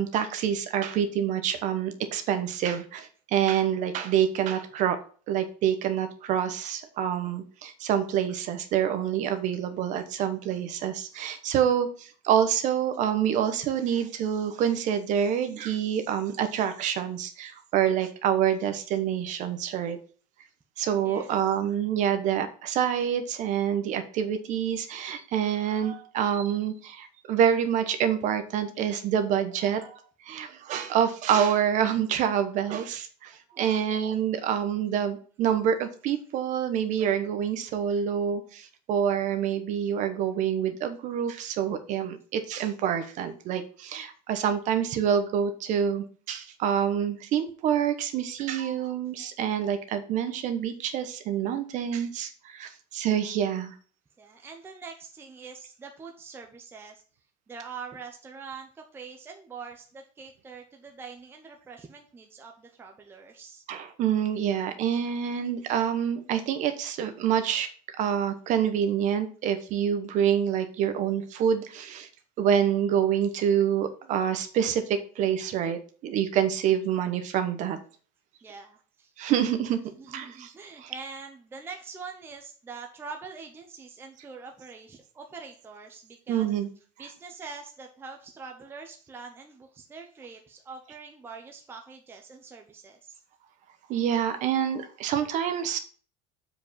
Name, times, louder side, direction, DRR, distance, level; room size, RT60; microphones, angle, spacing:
voice 1, 0.0-5.0 5.3-20.0 20.8-53.7 63.7-67.7 68.0-72.1 72.4-77.8 79.2-80.5 80.8-80.9 86.3-86.7 93.9-95.8, right 9 dB, 40° right, 9 dB, 1.1 m, -27 dB
voice 2, 21.0-21.3 33.5-33.9 54.2-57.0 57.5-63.6 78.4-79.3 80.0-86.5 87.0-93.2, right 5 dB, 10° right, 2 dB, 0.7 m, -44 dB
7.4 x 5.1 x 5.4 m, 0.41 s
cardioid pair, 170°, 19 cm